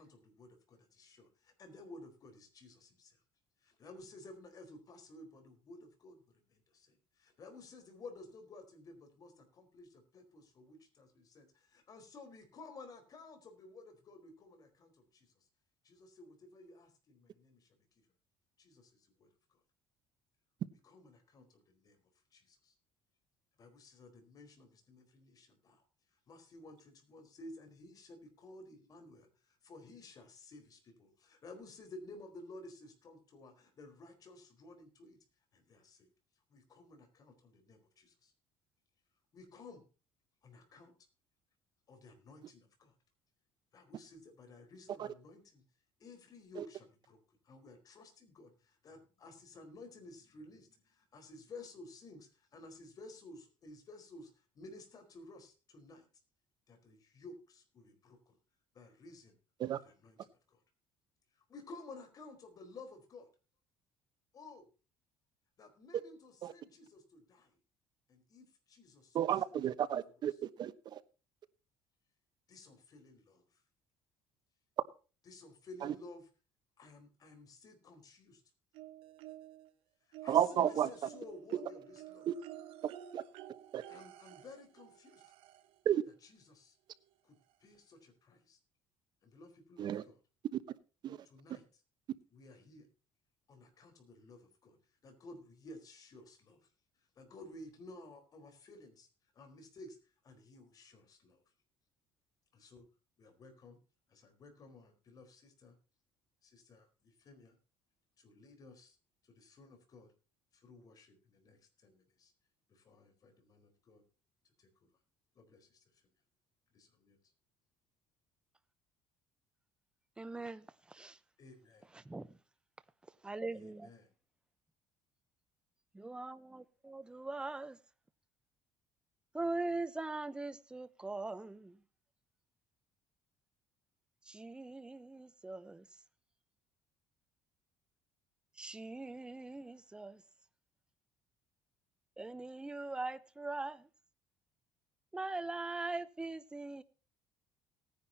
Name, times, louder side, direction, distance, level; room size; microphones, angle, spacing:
voice 1, 0.0-3.2 3.6-15.5 15.8-17.8 18.6-19.6 20.8-22.7 23.6-25.8 26.3-35.2 35.5-36.1 36.5-38.3 39.3-39.8 40.4-40.9 41.9-42.9 43.7-45.6 46.0-56.1 56.7-58.4 58.7-59.4 59.7-60.6 61.3-63.3 64.3-64.7 65.6-67.6 68.1-69.2 69.5-69.6 69.8-69.9 70.3-70.4 72.5-73.6 75.2-76.3 76.8-78.4 80.2-82.3 83.9-85.2 86.2-86.8 87.2-88.6 89.2-90.1 91.2-91.8 92.3-92.9 93.5-94.8 95.0-96.6 97.0-99.1 99.3-100.0 100.2-101.4 102.5-102.9 103.2-103.8 104.1-105.8 106.4-107.6 108.2-109.0 109.3-110.1 110.5-112.3 112.7-114.0 114.6-114.7 115.3-115.8 116.7-117.2 121.4-121.9 123.5-124.1, left 2 dB, 40° left, 4.3 m, -55 dB
voice 2, 69.1-71.0 75.8-75.9 80.3-80.9 82.3-82.4 83.1-83.2 83.7-83.8 85.8-86.0 89.8-90.0 91.0-91.2, right 10 dB, 50° right, 1.1 m, -32 dB
sound 1, 78.7-79.7 80.1-85.8 87.0-87.1 87.5-87.6, right 13 dB, 80° right, 1.2 m, -52 dB
voice 3, 120.2-120.6 121.0-121.1 122.1-122.3 123.3-123.6 125.9-127.8 129.3-131.7 134.3-135.8 138.6-140.2 142.2-143.8 145.1-146.8, right 2 dB, 10° right, 0.8 m, -41 dB
18.5 x 10.5 x 2.8 m
cardioid pair, 115°, 9 cm